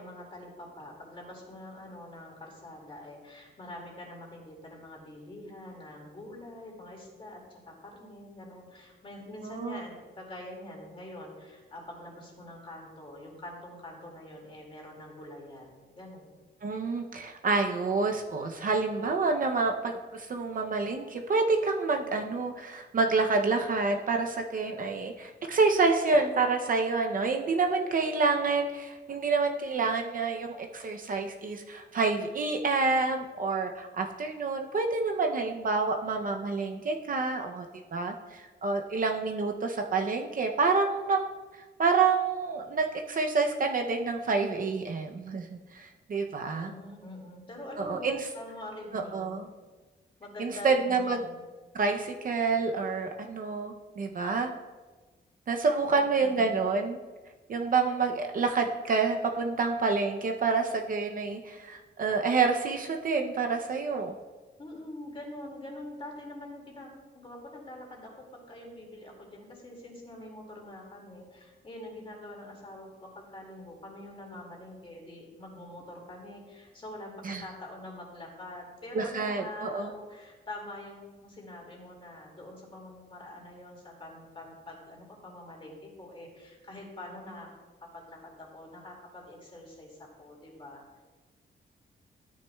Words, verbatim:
mga tanim pa pa, paglabas mo ng ano, ng karsada, eh, marami ka na makikita ng mga bilihan, ng gulay, mga isda, at saka karne, gano'n. May, minsan Oh, yan, kagaya niyan, ngayon, ah, paglabas mo ng kanto, yung kantong-kanto na yun, eh, meron ng gulayan, gano'n. hmm, ayos. O sa halimbawa na ma 'pag gusto mong mamalengke, puwede kang mag-ano, maglakad-lakad para sa gayon ay exercise 'yun para sa'yo ano. Hindi naman kailangan hindi naman kailangan na yung exercise is five a m or afternoon. Puwede naman halimbawa mamamalengke ka, oh, 'di ba? O ilang minuto sa palengke parang nam parang nag-exercise ka na din ng five a m 'di ba? Mm, mm. Pero alam Oo, mo, ins manualin din oo. yun. Maganda Instead na yun. mag-tricycle or ano, 'di ba? Nasubukan mo yung gano'n? Yung bang maglakad ka papuntang palengke para sa gayon ay, ah, ehersisyo din para sa'yo. Mm, gano'n, gano'n dati naman yung ginagawa ko, naglalakad ako pagka yung bibili ako diyan kasi since nga may motor nga kami, ngayon ang ginagawa ng asawa ko kapagka Linggo kami yung namamalengke, di magmomotor kami. So, walang pagkakataon na maglakad. Pero Lakad, oo. tama, tama yung sinabi mo na doon sa pamamaraan na yun sa pam pam pag ano ko, pamamalengke ko, eh, kahit paano nakakapaglakad ako, nakakapag-exercise ako, 'di ba?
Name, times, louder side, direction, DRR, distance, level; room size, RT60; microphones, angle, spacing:
voice 1, 0.0-16.4 46.4-49.4 50.2-51.4 55.9-56.6 64.6-87.5 87.8-91.0, left 1 dB, 30° left, -1 dB, 2.2 m, -45 dB
voice 2, 9.4-9.8 16.6-37.7 37.9-41.2 41.8-46.7 47.8-48.2 48.9-49.5 50.4-51.2 51.7-54.5 55.5-57.0 57.5-64.1 77.2-77.4 78.9-79.9, right 4 dB, 45° right, 3 dB, 0.6 m, -28 dB
13.0 x 9.3 x 2.3 m, 1.3 s
wide cardioid pair, 155°, 19 cm